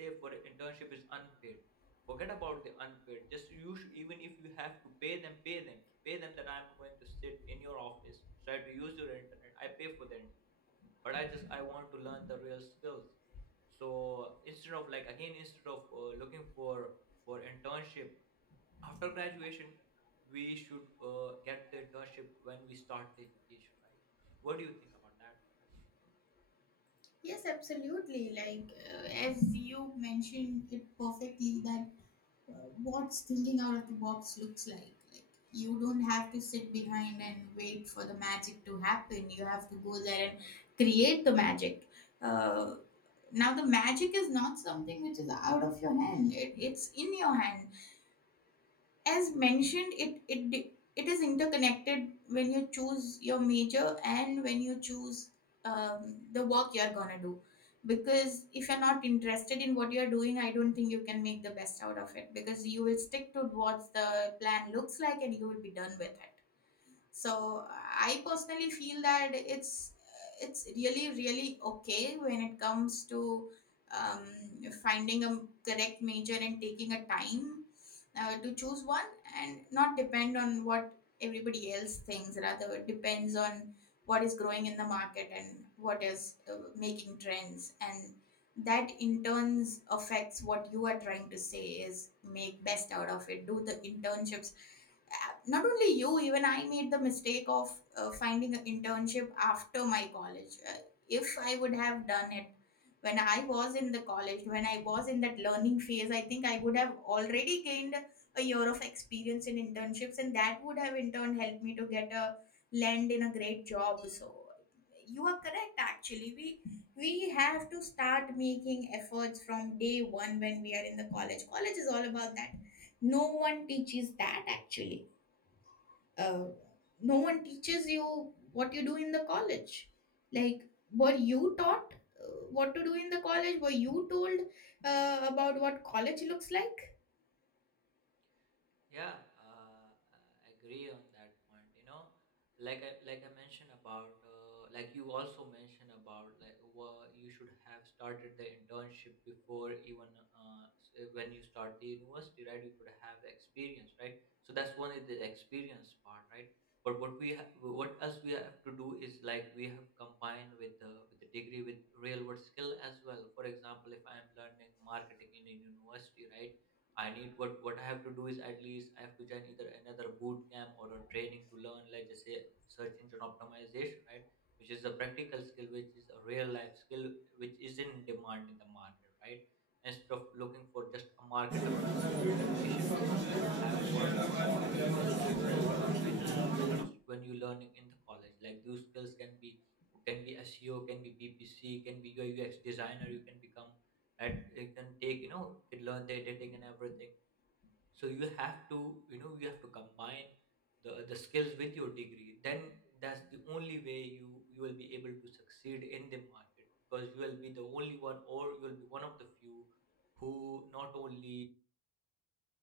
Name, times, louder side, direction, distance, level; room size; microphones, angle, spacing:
voice 1, 0.0-1.6 2.1-10.3 11.0-13.1 13.7-17.0 17.3-18.2 18.8-19.8 20.3-23.7 24.4-25.4 62.3-62.5 138.9-142.2 142.6-150.7 150.9-154.2 154.4-156.5 156.8-161.0 161.3-166.5 167.0-174.2 174.6-178.9 179.2-179.4 179.8-182.9 183.3-189.5 190.1-193.7 194.2-197.1 197.9-200.4 200.8-206.4 206.9-209.6 210.2-211.4, right 5 dB, 65° right, 0.7 m, -46 dB
voice 2, 27.2-31.8 32.5-35.2 35.5-42.8 43.3-48.0 49.0-50.6 51.0-55.3 55.6-57.4 57.8-66.3 67.2-73.4 73.9-77.6 78.1-80.9 81.2-83.6 84.1-88.1 88.6-94.8 95.1-102.5 103.0-108.0 108.3-112.3 112.7-114.5 114.9-125.0 126.2-126.7 127.0-128.3 128.5-129.8 130.3-130.5 130.9-131.8 132.2-136.9 193.0-193.1 194.3-194.4, left 4 dB, 20° left, 0.5 m, -35 dB
sound 1, 181.5-186.8, right 2 dB, 25° right, 0.6 m, -34 dB
3.2 x 2.3 x 2.2 m
cardioid pair, 145°, 45 cm